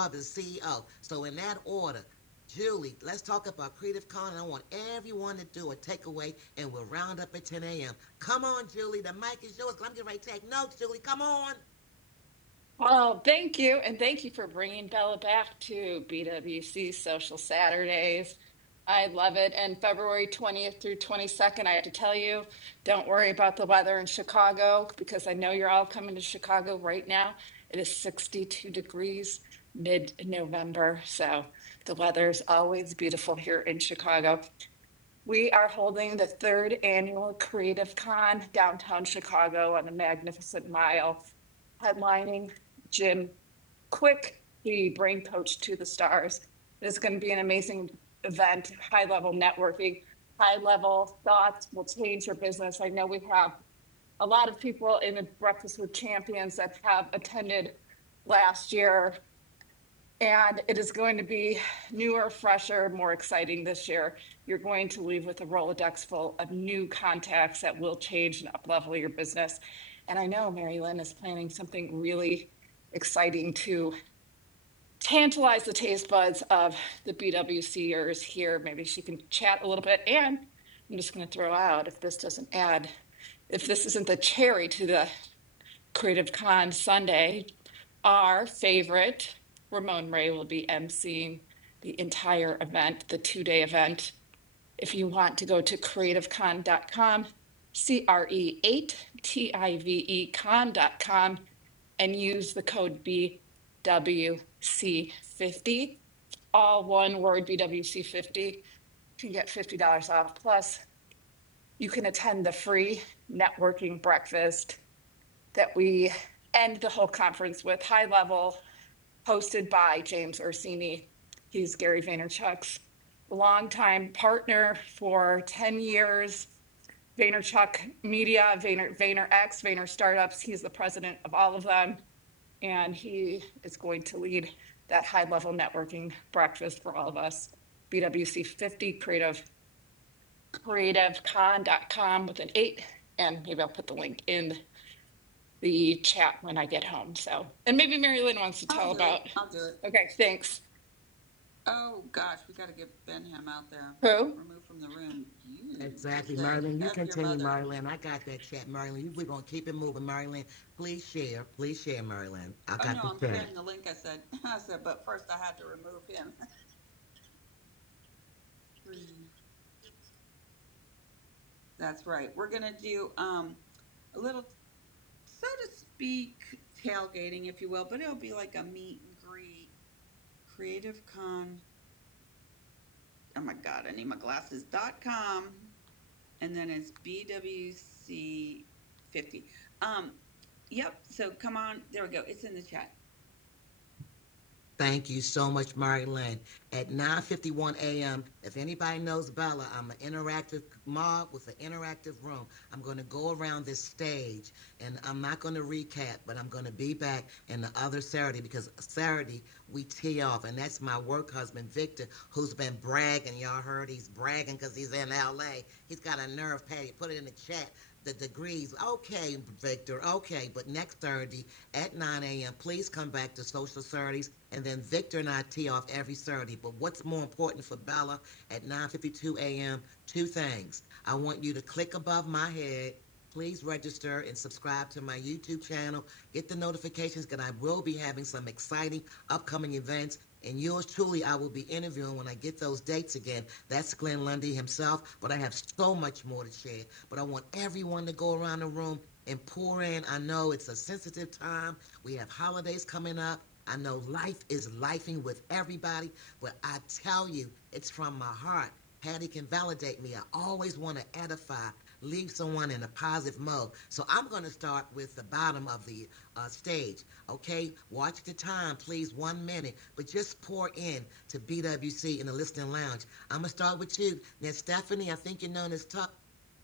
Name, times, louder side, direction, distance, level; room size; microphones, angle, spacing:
voice 1, 0.0-2.0 2.5-7.9 8.2-11.6 155.8-163.0 163.2-163.5 194.8-209.4 209.7-229.8 230.1-232.9 233.3-240.2 240.4-249.0 249.3-253.4 253.7-258.7 259.0-276.1, left 4 dB, 50° left, 0.7 m, -35 dB
voice 2, 12.8-18.3 18.9-29.4 29.7-34.4 35.3-41.1 41.8-42.6 42.9-43.3 43.9-44.3 44.6-46.4 46.8-47.9 48.2-49.9 50.4-53.5 54.2-57.7 58.3-59.2 60.2-72.4 72.9-74.0 75.0-80.4 80.9-85.3 85.7-87.4 87.7-89.3 89.7-91.4 91.8-94.1 94.8-97.3 97.7-101.4 102.0-103.3 103.8-105.9 106.5-108.5 109.2-110.8 111.8-114.8 115.5-116.3 116.5-118.6 119.3-121.0 121.5-122.8 123.3-126.4 127.2-132.0 132.6-133.5 133.8-137.4 137.9-139.4 140.6-144.9 145.6-149.2 149.8-150.6 154.0-154.3, right 4 dB, 30° right, 0.7 m, -28 dB
voice 3, 148.7-149.8 151.7-154.0 154.4-157.5 162.8-166.6 168.8-169.3 171.8-173.6 174.1-174.5 175.3-179.7 180.6-181.6 183.3-185.7 186.4-188.6 189.1-190.1 190.7-192.9 194.0-194.1, right 5 dB, 70° right, 0.7 m, -38 dB
16.5 x 8.1 x 3.0 m
head